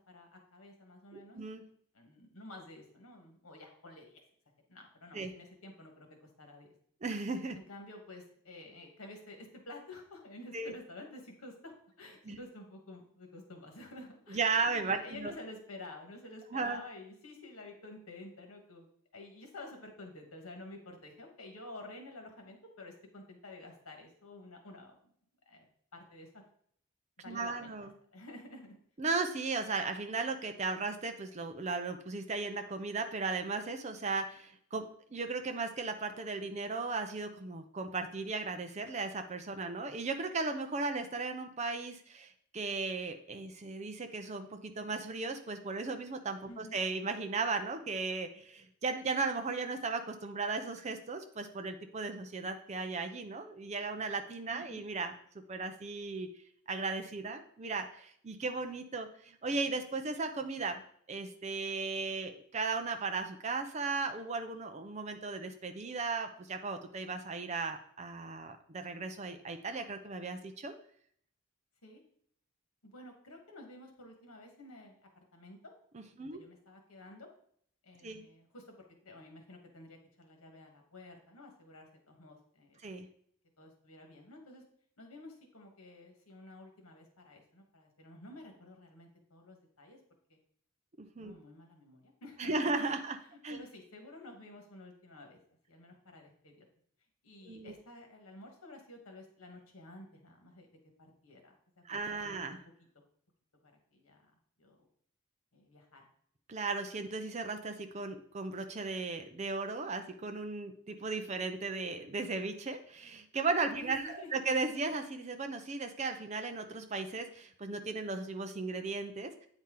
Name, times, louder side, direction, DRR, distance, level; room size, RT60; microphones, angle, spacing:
voice 1, 0.1-1.4 1.9-4.2 4.7-6.7 7.5-25.0 25.4-26.3 27.2-28.7 46.5-46.8 54.5-54.8 71.8-72.0 72.8-75.7 76.2-77.3 77.8-78.8 79.0-82.8 83.6-84.6 85.0-90.0 90.3-90.4 91.2-92.7 93.3-95.4 95.7-96.6 97.2-100.7 101.2-102.4 103.6-104.3 104.6-104.9 105.5-106.0 113.7-114.5, left 2 dB, 85° left, 3 dB, 1.5 m, -51 dB
voice 2, 1.1-1.6 5.1-5.3 7.0-7.6 10.5-10.7 12.3-12.4 14.3-15.3 16.5-16.8 27.3-27.9 29.0-55.1 55.5-56.3 56.7-60.8 61.1-70.7 75.9-76.4 78.0-78.2 82.8-83.1 91.0-91.4 92.4-93.2 93.4-93.6 97.5-97.7 101.8-102.6 106.5-119.5, right 3 dB, 30° right, 6 dB, 0.5 m, -36 dB
8.8 x 4.3 x 3.8 m, 0.63 s
head